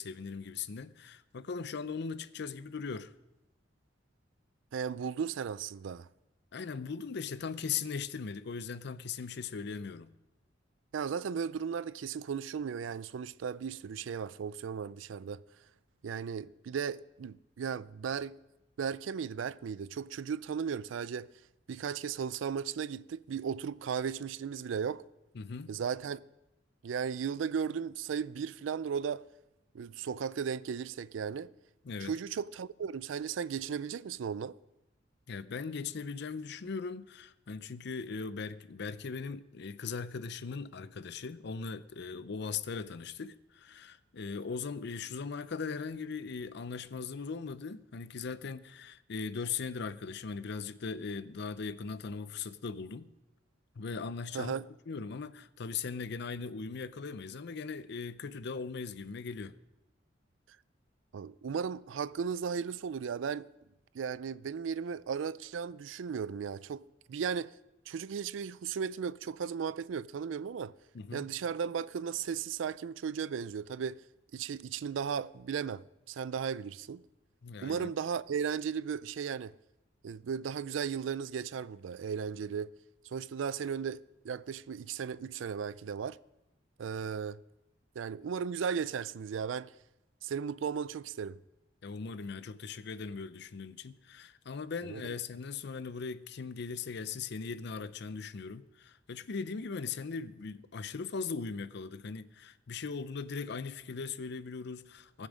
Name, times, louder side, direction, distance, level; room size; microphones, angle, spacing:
voice 1, 0.0-3.1 6.5-10.1 25.3-25.8 31.8-32.1 35.3-53.1 53.8-54.5 54.9-59.6 70.9-71.3 77.4-77.9 91.8-105.3, left 5 dB, 60° left, 0.5 m, -39 dB
voice 2, 4.7-6.1 10.9-15.4 16.0-18.4 18.8-21.3 21.7-25.0 25.7-26.2 26.8-29.3 29.7-31.5 32.0-34.5 54.3-54.7 61.1-63.5 63.9-66.8 67.1-67.5 67.9-70.7 71.1-74.0 74.3-77.0 77.6-79.5 80.0-82.7 83.0-86.2 86.8-87.4 88.0-89.7 90.2-91.4 94.8-95.0, right 7 dB, 80° right, 0.4 m, -36 dB
19.0 x 7.4 x 5.1 m
head